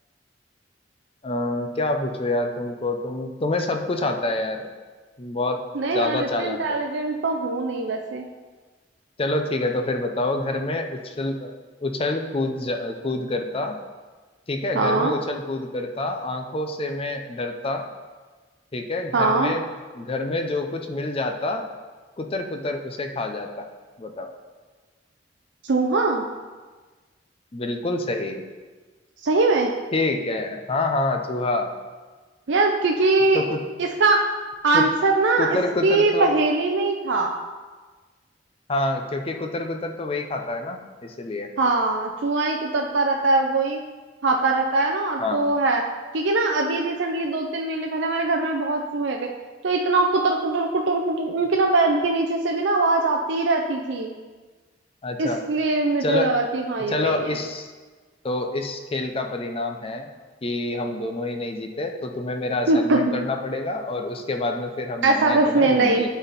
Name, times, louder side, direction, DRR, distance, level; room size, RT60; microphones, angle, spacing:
voice 1, 1.2-4.7 5.2-5.6 5.9-6.8 9.2-11.5 11.8-13.8 14.5-17.9 18.7-19.6 19.9-21.7 22.2-23.7 24.0-24.3 27.5-28.5 29.9-31.7 33.3-33.6 34.7-34.9 35.4-36.3 38.7-41.5 45.2-45.5 55.0-55.4 56.0-56.3 56.9-57.7 58.2-60.1 60.4-66.1, left 2 dB, 30° left, 5 dB, 0.6 m, -27 dB
voice 2, 5.7-8.3 14.7-15.1 19.1-19.5 25.7-26.2 29.2-29.7 32.5-33.4 34.0-34.2 34.6-35.5 35.8-37.4 41.6-43.8 44.2-45.8 46.1-49.2 49.6-54.1 55.2-57.4 62.7-63.3 65.0-66.1, right 3 dB, 80° right, 2 dB, 0.5 m, -22 dB
11.0 x 4.2 x 4.1 m, 1.4 s
head